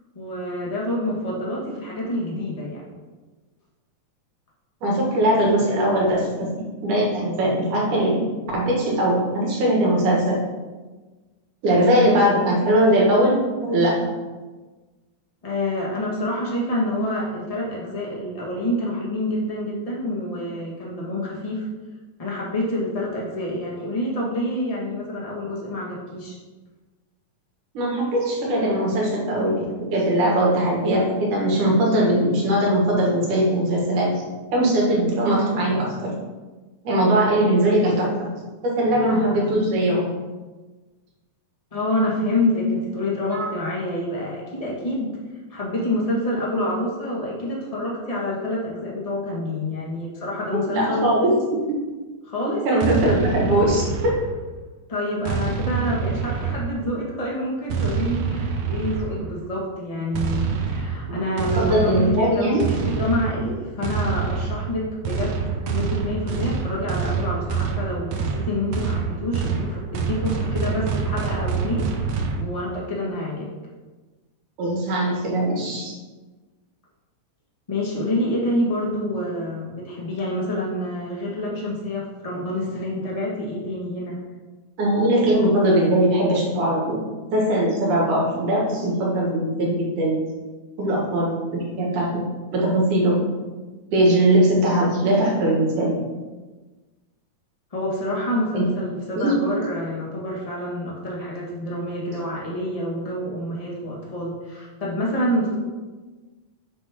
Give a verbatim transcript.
وده برضه مفضلاتي في الحاجات الجديدة يعني. انا شفت لهذا الجزء الاول بس بس باقي الاجزاء مش عارفه ليه ما حبيتش الاول، ما حبيتش فكره المسلسل. الاجزاء اللي بعده كانت حلوه زي الاول. لا. آه، انا بصراحة شايفة ان هو الثلاث اجزاء الاولين كانوا حلوين جدا جدا وكان دمهم خفيف. انا حبيت الثلاث اجزاء يعني. قولي لي طب ليه يعني مثلا اول جزء ما عجبكيش؟ ما حبيتش فكره المسلسل في اول كده، فكره اللعبه والتحديات وكده مش المفضل، مش النوع ده المفضل بالنسبه لي في المسلسلات. بحب المسلسلات اللي بتبقى مفتوحين اكتر. الموضوع ايه بالنسبه لي كان تحفه، بس اللعبه ما حبيتهوش زيهم. اه، انا فهمتك. انت تقولي دراما اجتماعية، يبقى اكيد اكيد حبيتي مسلسل ابو العروسة واكيد اتفرجتي على الثلاث اجزاء بتوعه كاملين يعني. بصراحة ده لا مسلسل خالص. خالص. المسلسل ما بحبوش. طيب انا كده مبقتش عارفة احدد ذوقك. طيب ممكن تقولي ايه ذوقك بالظبط يعني؟ انا لو افضل بالنسبه لي لو انت يعني. بتحبي دراما عائلي فانا ارشح لك بجد مية بالمية اتفرجي على ابو العروسه. حتى لو حسيتي ان انت ما حبيتوش اديه فرصه كده بس في حلقه او اتنين وانا متاكده انه هيعجبك. خلاص هعمل كده مش. ماشي. قولي لي ايه تاني برضو آه، بتحبيه يعني مثلا آه، غير لام شمسيه في رمضان السنه دي تابعتي ايه تاني هنا؟ انا هقول لك ايه المفضل بالنسبه لي، بحب اشوفه على طول. مسلسل سبع جار ده بس المفضل بالنسبه لي جدا. كل الابطال بالحكايه بتاعته بتفاصيله باللبس بتاعها ده تحفه بالنسبه لي. هو بصراحه مسلسل سبع جار آه، يعتبر فعلا من اكتر الحاجات الدراميه كده وعائليه وجو امهات واطفال. طب مثلا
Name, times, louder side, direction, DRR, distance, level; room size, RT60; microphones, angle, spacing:
voice 1, 0.1-2.8 15.4-21.7 22.2-26.4 41.7-45.1 45.5-51.1 52.2-52.6 54.9-73.5 77.7-84.2 97.7-105.6, left 1 dB, 55° left, -4 dB, 0.4 m, -27 dB
voice 2, 4.8-8.3 8.5-10.4 11.6-14.0 27.7-34.1 34.5-36.1 36.8-38.3 38.6-40.1 43.3-43.5 50.5-51.6 52.6-54.2 61.1-62.7 74.6-75.9 84.8-87.0 87.3-90.2 90.8-92.2 92.5-93.2 93.9-95.9 98.5-98.6 99.1-99.4, right 1 dB, 90° right, -3 dB, 3.3 m, -20 dB
sound 1, 52.8-54.6 55.2-57.0 57.7-59.3 60.1-72.4, right 5 dB, 70° right, 1.7 m, -26 dB
8.2 x 3.6 x 6.0 m, 1.3 s
omnidirectional pair, 3.4 m